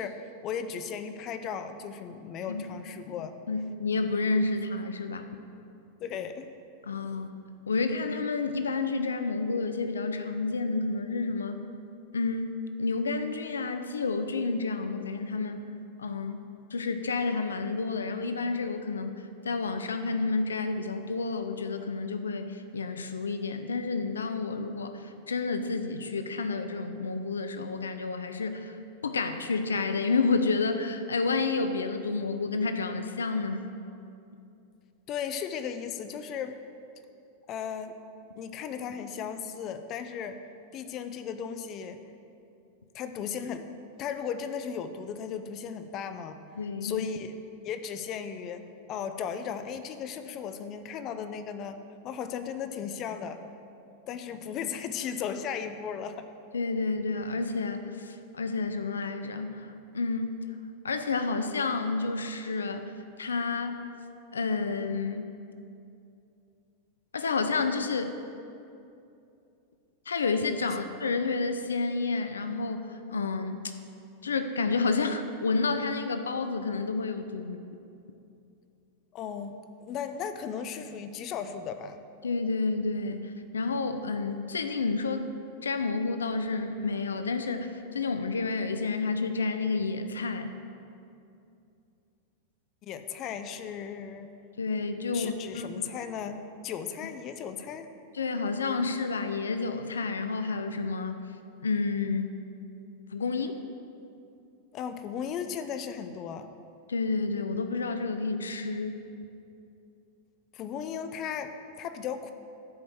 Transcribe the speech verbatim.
我也只限于拍照，就是没有尝试过。你也不认识他是吧？对。啊，我是看他们一般去摘蘑菇，有一些比较常见的可能是什么，嗯，牛肝菌啊、鸡油菌这样，我发现他们，嗯，就是摘的还蛮多的。然后一般这个我可能在网上看他们摘的比较多了，我觉得可能就会眼熟一点。但是你当我如果真的自己去看到有这种蘑菇的时候，我感觉我还是不敢去摘的，因为我觉得，哎，万一有别的毒蘑菇跟它长得像呢？对，是这个意思，就是，呃，你看着它很相似，但是毕竟这个东西它毒性很，它如果真的是有毒的，它就毒性很大嘛，所嗯，以也只限于哦找一找，哎，这个是不是我曾经看到的那个呢？哦，好像真的挺像的，但是不会再去走下一步了。对对对，而且而且什么来着？嗯，而且好像就是它，嗯，而且好像就是它有一些长得特别特别的鲜艳，然后嗯，就是感觉好像闻到它那个包子可能都会有毒。哦，那那可能是属于极少数的吧。对对对，然后嗯，最近你说摘蘑菇倒是没有，但是最近我们这边有一些人还去摘那个野菜，野菜是对，就是指什么菜呢？韭菜、野韭菜？对，好像是吧，野韭菜，然后还有什么嗯，蒲公英，嗯，蒲公英现在是很多。对对对，我都不知道这个可以吃，蒲公英它它比较苦，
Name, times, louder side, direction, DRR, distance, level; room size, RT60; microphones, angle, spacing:
voice 1, 0.0-3.3 6.0-6.5 35.1-36.6 37.5-37.9 38.4-40.4 40.7-42.0 42.9-43.7 43.9-46.4 46.8-47.4 47.6-48.6 48.9-51.8 52.0-53.4 54.1-56.3 70.6-70.8 79.1-82.0 92.8-94.3 95.1-97.9 104.7-106.5 110.5-112.3, left 7 dB, 40° left, 9 dB, 0.7 m, -36 dB
voice 2, 3.5-5.3 6.8-7.3 7.7-11.6 12.1-15.7 16.0-16.4 16.7-19.1 19.4-28.8 29.0-33.7 46.6-47.1 56.5-60.5 60.8-62.9 63.2-63.8 64.3-65.3 67.1-68.2 70.1-73.7 74.2-77.6 82.2-85.3 85.6-90.5 94.6-95.9 98.1-101.2 101.6-102.3 103.1-103.6 106.9-109.0, left 4 dB, 85° left, 8 dB, 0.6 m, -30 dB
12.0 x 5.3 x 6.4 m, 2.6 s
hypercardioid pair, 100°, 0 cm